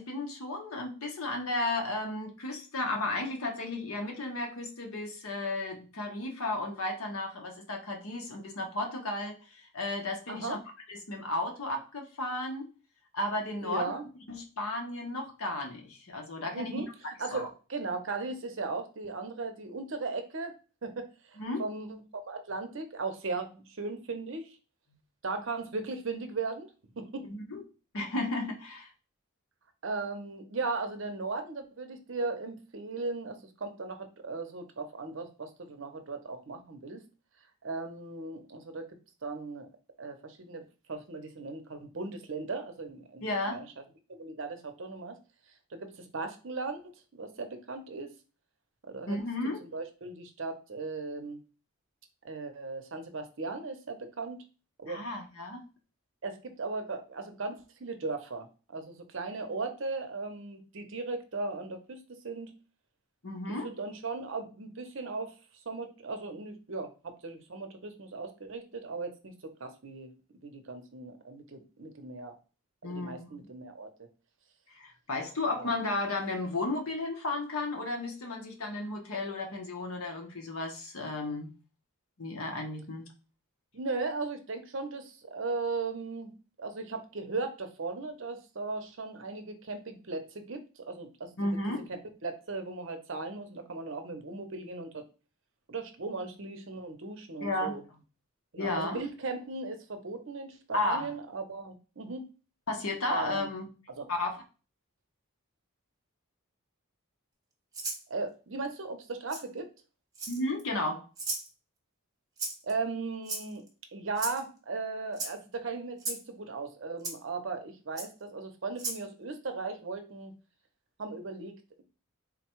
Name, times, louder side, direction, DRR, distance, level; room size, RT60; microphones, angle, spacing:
voice 1, 0.0-10.6 10.9-12.7 13.1-13.9 14.3-16.8 17.3-17.5 21.4-21.7 27.3-27.6 27.9-28.9 43.2-43.6 49.1-49.6 54.9-55.6 63.2-63.7 72.8-73.5 74.7-81.5 82.2-83.1 91.4-91.9 97.4-97.8 98.6-99.0 100.7-101.1 102.7-103.7 104.1-104.4 110.3-111.0, left 2 dB, 80° left, 3 dB, 1.0 m, -34 dB
voice 2, 13.6-14.0 16.5-16.9 17.2-17.4 17.7-20.5 20.8-24.5 25.2-26.7 27.0-27.2 29.8-37.0 37.6-39.7 40.0-40.6 40.9-43.3 43.5-43.7 44.1-45.2 45.7-48.1 48.8-49.2 49.6-51.4 52.2-54.4 54.8-55.0 56.2-62.0 62.2-62.5 63.5-65.3 65.7-69.3 69.6-70.1 70.4-72.3 72.8-73.9 75.6-75.7 83.7-86.3 86.6-91.3 91.9-95.0 95.7-97.8 98.5-102.2 103.1-103.5 104.0-104.1 108.1-109.7 112.6-113.6 113.9-120.3 121.0-121.8, right 3 dB, 60° right, 7 dB, 0.7 m, -37 dB
Rattle (instrument), 107.7-108.0 109.3-109.4 110.1-110.6 111.2-111.5 112.4-112.7 113.2-113.7 114.2-114.4 115.1-115.3 116.0-116.2 117.0-117.1 118.0-118.1 118.7-119.0, right 3 dB, 15° right, 0.7 m, -35 dB
3.8 x 2.3 x 4.4 m, 0.34 s
head